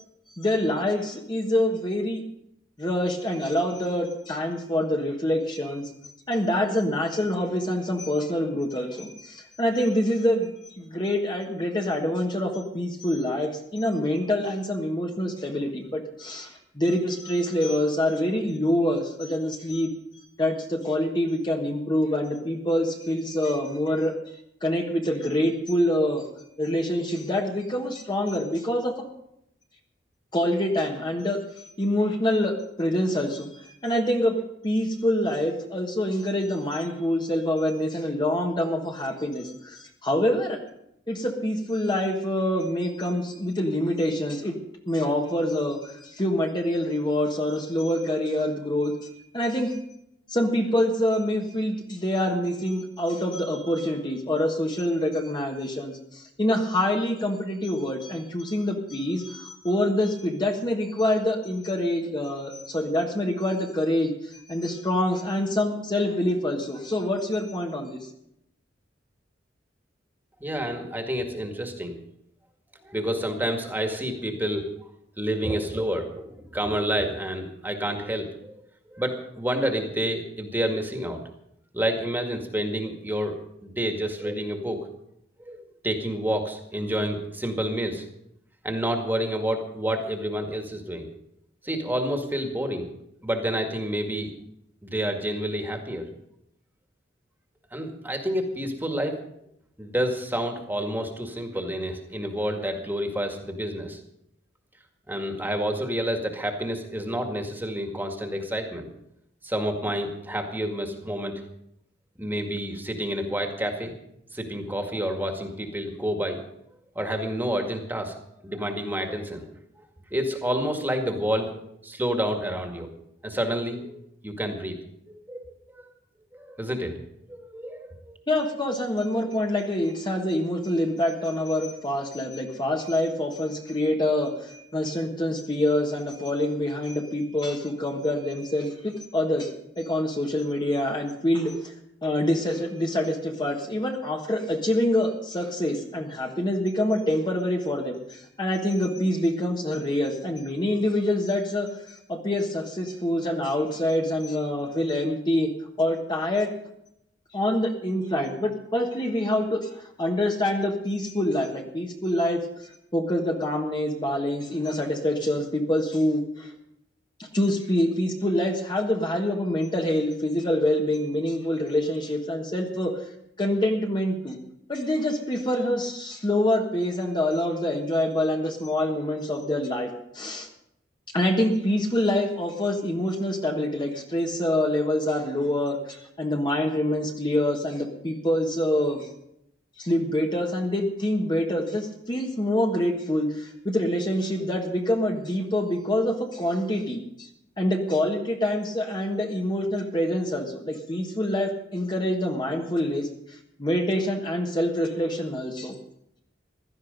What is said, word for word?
Their lives is a very rushed and allow the times for the reflections, and that's a natural hobbies and some personal growth also. And I think this is the great and greatest adventure of a peaceful lives in a mental and some emotional stability. But their stress levels are very lower, such as the sleep. That's the quality we can improve, and the people feels uh, more connect with a grateful uh, relationship that becomes stronger because of a quality time and the emotional presence also. And I think a peaceful life also encourage the mindful self-awareness and a long term of a happiness. However, it's a peaceful life uh, may comes with limitations. It may offers a few material rewards or a slower career growth. And I think some people uh, may feel they are missing out of the opportunities or a social recognitions in a highly competitive world, and choosing the peace over the speed that may require the encourage uh, sorry that may require the courage and the strong and some self belief also. So what's your point on this? Yeah, and I think it's interesting because sometimes I see people living a slower, calmer life and I can't help but wonder if they if they are missing out. Like imagine spending your day just reading a book, taking walks, enjoying simple meals, and not worrying about what everyone else is doing. See, it almost feels boring, but then I think maybe they are genuinely happier. And I think a peaceful life does sound almost too simple in a, in a world that glorifies the business. And I have also realized that happiness is not necessarily constant excitement. Some of my happier mes- moment may be sitting in a quiet cafe, sipping coffee or watching people go by, or having no urgent task demanding my attention. It's almost like the world slow down around you and suddenly you can breathe, isn't it? Yeah, of course. And one more point, like uh, it has an emotional impact on our fast life. Like fast life often create a constant fears and a falling behind the people who compare themselves with others, like on social media, and feel uh, dissat- dissatisfied even after achieving a success, and happiness become a temporary for them. And I think the peace becomes a rare, and many individuals that's uh, appear successful and outsides and uh, feel empty or tired on the inside. But firstly we have to understand the peaceful life. Like peaceful life focus the calmness, balance, inner satisfactions. People who choose pe- peaceful lives have the value of a mental health, physical well-being, meaningful relationships, and self uh, contentment too. But they just prefer a slower pace and the allows the enjoyable and the small moments of their life. And I think peaceful life offers emotional stability. Like stress uh, levels are lower and the mind remains clear, and the people's uh, sleep better and they think better, just feels more grateful with relationship that's become a deeper because of a quantity and the quality times and the emotional presence also. Like peaceful life encourage the mindfulness, meditation, and self reflection also.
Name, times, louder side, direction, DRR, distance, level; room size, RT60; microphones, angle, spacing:
voice 1, 0.4-2.2 2.8-5.9 6.3-19.9 20.4-24.1 24.6-26.2 26.6-28.9 30.3-34.4 34.6-40.6 41.1-44.6 44.8-49.8 50.3-68.0 128.3-141.7 142.0-155.5 155.8-156.6 157.3-166.5 167.3-172.9 173.4-174.4 174.7-179.9 180.1-180.5 181.1-189.1 189.8-197.3 197.6-205.8, left 1 dB, 25° left, 2 dB, 1.5 m, -26 dB
voice 2, 70.4-71.9 72.8-74.8 75.2-78.6 78.9-81.2 81.7-84.9 85.4-88.0 88.6-91.1 91.6-92.9 93.2-94.3 94.8-96.1 97.7-99.2 99.8-104.0 105.1-108.9 109.4-111.4 112.2-113.9 114.3-116.4 117.0-118.2 118.4-119.5 119.8-119.9 120.1-122.9 123.2-124.8 125.1-125.5 125.7-125.8 126.3-126.9 127.3-128.2, equal, 10° right, 4 dB, 2.0 m, -29 dB
16.5 x 12.5 x 5.3 m, 0.76 s
head